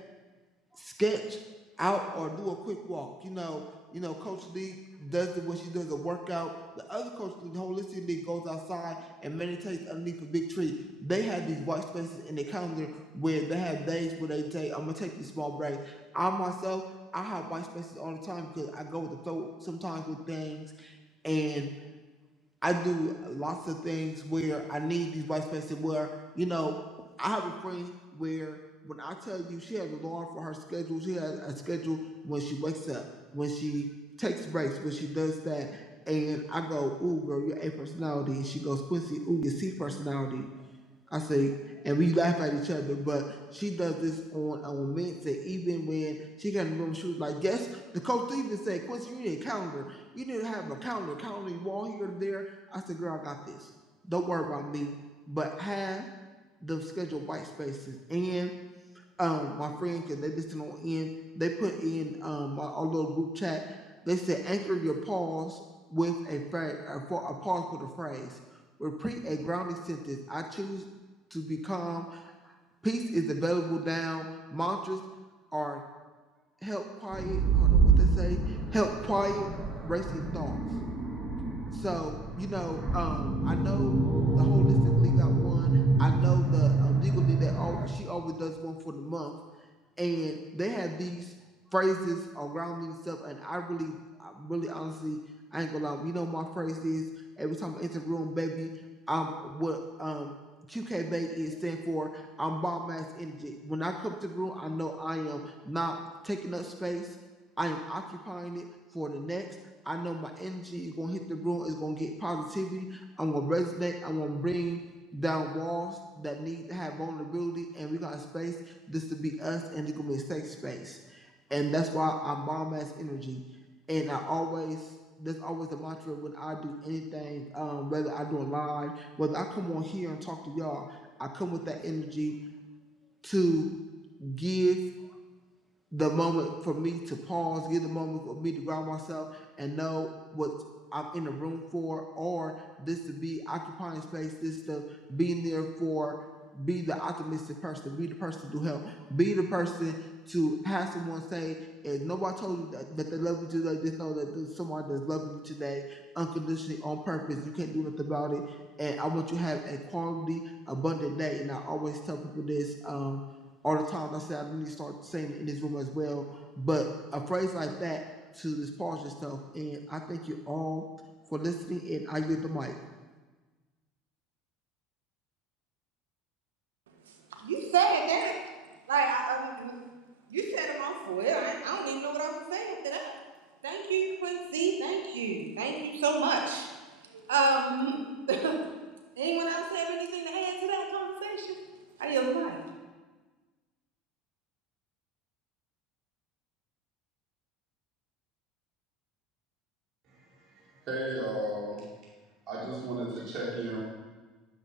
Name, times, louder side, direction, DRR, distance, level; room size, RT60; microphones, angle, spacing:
voice 1, 0.7-1.4 1.8-3.6 3.9-10.7 11.0-16.8 17.1-21.0 21.2-21.7 22.6-26.7 27.2-28.6 28.8-33.0 33.3-33.9 34.2-40.5 41.1-53.7 54.1-54.9 55.3-56.1 56.6-58.5 59.2-61.1 61.4-65.6 65.9-70.8 71.3-72.6 72.8-75.0 75.5-75.8 76.6-79.5 79.8-80.8 81.7-83.9 84.3-89.4 90.0-91.3 91.7-95.2 95.5-97.1 97.4-98.7 99.1-100.3 100.7-106.0 106.2-107.2 107.6-108.7 108.9-109.5 109.8-114.8 115.1-123.4 123.9-132.4 133.2-133.7 134.2-134.8 135.1-135.2 135.9-140.5 140.9-142.5 142.8-146.2 146.5-151.6 151.8-163.2 163.6-168.0 168.3-170.8 171.3-172.8, right 1 dB, 5° right, 4 dB, 1.2 m, -33 dB
sound 1, 77.1-87.9, right 3 dB, 25° right, 2.1 m, -26 dB
voice 2, 177.4-178.4 178.9-179.7 180.3-183.1 183.6-186.7 187.3-188.6 189.2-191.5 192.0-192.6, right 5 dB, 90° right, 5 dB, 1.5 m, -29 dB
voice 3, 200.5-201.8 202.5-203.8, right 1 dB, 55° right, -5 dB, 4.8 m, -34 dB
12.0 x 9.9 x 5.7 m, 1.3 s
hypercardioid pair, 75°, 0 cm